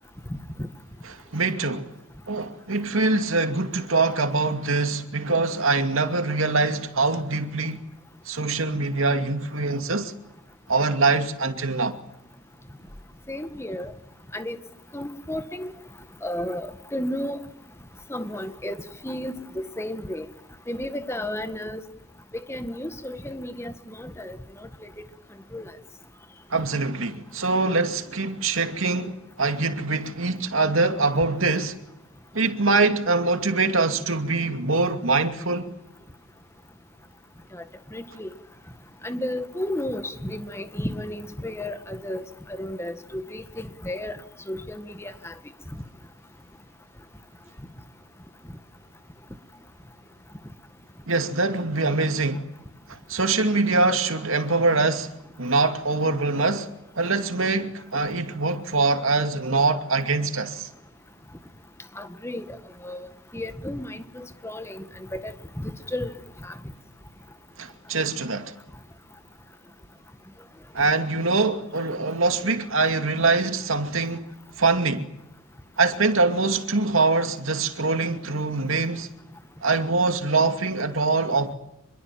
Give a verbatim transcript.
Me too. It feels uh, good to talk about this because I never realized how deeply social media influences our lives until now. Same here, and it's comforting uh, to know someone else feels the same way. Maybe with awareness, we can use social media smarter, not let it control us. Absolutely. So let's keep checking uh, it with each other about this. It might uh, motivate us to be more mindful. Yeah, definitely. And uh, who knows, we might even inspire others around us to rethink their social media habits. Yes, that would be amazing. Social media should empower us, not overwhelm us. Uh, let's make uh, it work for us, not against us. Agreed. Uh, here too, mindful scrolling and better digital habits. Cheers to that. And you know, uh, last week I realized something funny. I spent almost two hours just scrolling through memes. I was laughing at all of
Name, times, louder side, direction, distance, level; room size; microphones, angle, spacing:
voice 1, 0.3-0.7 13.3-13.9 14.3-14.6 14.9-15.7 16.2-17.4 18.1-20.3 20.7-21.8 22.5-24.9 25.5-25.7 37.5-37.6 37.9-38.3 39.0-44.2 44.5-45.3 61.9-66.6, left 1 dB, 15° left, 1.6 m, -33 dB
voice 2, 1.3-1.9 2.3-7.8 8.3-10.1 10.7-12.0 26.5-31.8 32.3-35.7 51.1-52.5 53.1-55.1 55.4-56.7 56.9-60.7 67.6-68.5 70.7-74.3 74.6-75.1 75.8-79.1 79.6-81.5, right 3 dB, 90° right, 2.5 m, -23 dB
26.5 x 22.5 x 7.6 m
head